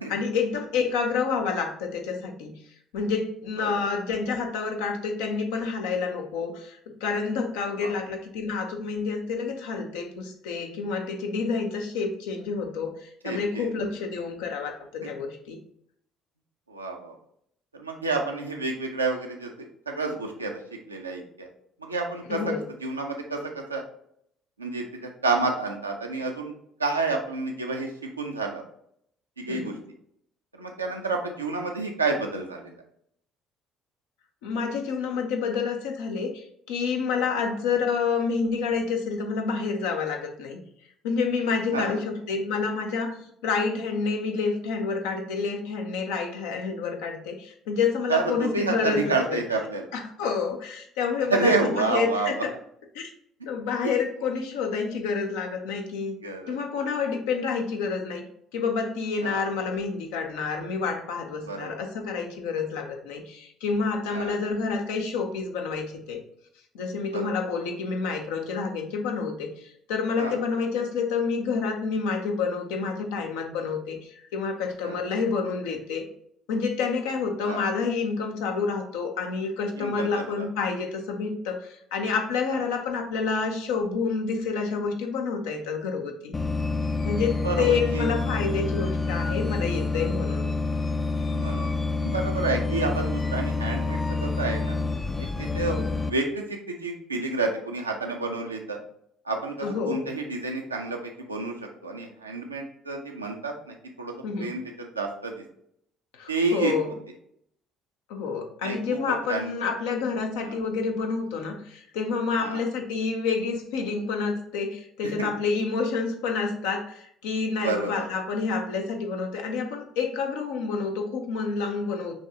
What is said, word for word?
आणि एकदम एकाग्र व्हावं लागतं त्याच्यासाठी. म्हणजे न ज्यांच्या हातावर काढतोय त्यांनी पण हालायला नको. कारण धक्का वगैरे लागला की ती नाजूक मेहंदी असते लगेच हलते, पुसते किंवा त्याची डिझाईनचा शेप चेंज होतो. त्यामुळे खूप लक्ष देऊन करावं लागतं त्या गोष्टी. वा वा वा. तर मग हे आपण हे वेगवेगळ्या वगैरे जसे सगळ्याच गोष्टी आता शिकलेल्या आहे इतक्या, मग हे आपण कसं हो. कसं जीवनामध्ये कसं कसं म्हणजे त्याच्यात कामात आणतात, आणि अजून काय आपण जेव्हा हे शिकून झालं तिघही हं. गोष्टी, तर मग त्यानंतर आपल्या जीवनामध्येही काय बदल झालेला आहे? माझ्या जीवनामध्ये बदल असे झाले, की मला आज जर अ, मेहंदी काढायची असेल, तर मला बाहेर जावं लागत नाही. म्हणजे मी माझी हा. काढू शकते. मला माझ्या राइट हँडने मी लेफ्ट हँडवर काढते, लेफ्ट हँडने राइट हॅ हँडवर काढते. म्हणजे असं मला अच्छा, दोन्ही कोणाची हाताने गरज काढता लागत येते नाही. आपल्याला. हो. त्यामुळे मला अरे असं वा बाहेर वा वा. बाहेर कोणी शोधायची गरज लागत नाही, की गरज किंवा नाही. कोणावर डिपेंड राहायची गरज नाही, की बाबा ती हा. येणार, मला मेहंदी काढणार, मी वाट पाहत बसणार, बरोबर. असं करायची गरज लागत नाही. किंवा आता हा. मला जर घरात काही शोपीस बनवायचे ते, जसे मी तुम्हाला बरोबर. बोलले, की मी मायक्रॉनच्या धाग्यांचे बनवते. तर मला हा. ते बनवायचे असले, तर मी घरात मी माझे बनवते, माझ्या टाईमात बनवते किंवा हा. कस्टमरलाही बनवून देते. म्हणजे त्याने काय होतं, वा. माझाही इन्कम चालू राहतो आणि इन्कम कस्टमरला चालू पण राहते. पाहिजे तसं भेटतं आणि आपल्या घराला पण आपल्याला शोभून दिसेल अशा गोष्टी बनवता येतात घरगुती. म्हणजे ते बरोबर एक की. मला फायद्याची गोष्ट आहे, मला येतंय म्हणून. हां. बरोबर आहे, की आता जसं आणि हँडमेडचं कसं आहे ना, की त्याचं वेगळीच एक त्याची फीलिंग राहते. कोणी हाताने बनवली तर आपण कसं हो. कोणत्याही डिझाईनिंग चांगल्यापैकी बनवू शकतो, आणि हँडमेडचं जे म्हणतात ना, की थोडंसं हं, प्रेम त्याच्यात जास्त दिसते. तेही एक हो. होते. हो नाही, आणि जेव्हा खूपच छान. आपण आपल्या घरासाठी हां. वगैरे बनवतो ना, तेव्हा मग हां. आपल्यासाठी वेगळीच फीलिंग पण असते. त्याच्यात आपले इमोशन्स पण असतात, की नाही बाबा बरोबर. आता आपण हे आपल्यासाठी बनवतोय आणि आपण एकाग्र होऊन बनवतो, खूप मन लावून बनवतो.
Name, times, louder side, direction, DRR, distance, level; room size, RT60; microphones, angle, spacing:
voice 1, 0.1-2.5 2.9-15.6 22.3-22.6 29.5-29.7 34.4-40.6 41.0-49.4 49.9-52.5 52.9-53.1 53.5-56.1 56.5-58.3 58.5-66.2 66.7-76.1 76.5-86.3 87.0-90.5 95.8-95.9 99.6-100.1 104.2-104.5 106.1-106.9 108.1-122.2, left 5 dB, 70° left, 4 dB, 0.7 m, -28 dB
voice 2, 13.2-13.7 15.0-15.1 16.7-17.1 17.7-19.5 19.9-20.5 20.9-21.5 21.8-22.5 22.8-23.8 24.6-26.5 26.8-28.6 29.4-29.8 30.5-32.8 37.2-37.3 41.7-42.0 48.1-49.9 51.3-52.4 53.8-53.9 56.2-56.6 59.2-59.4 61.4-61.8 64.1-64.3 67.1-67.3 70.2-70.4 74.8-75.1 77.4-77.6 79.8-80.5 82.5-82.6 87.4-88.1 91.3-94.8 95.2-98.8 99.2-105.4 106.3-106.7 108.6-109.0 109.3-109.5 110.4-110.6 112.4-112.6 115.0-115.3 117.6-118.1, right 3 dB, 90° right, 1 dB, 0.6 m, -29 dB
sound 1, 86.3-96.1, left 3 dB, 25° left, 0.5 m, -27 dB
6.2 x 3.2 x 2.7 m, 0.70 s
figure-of-eight pair, 55°, 0 cm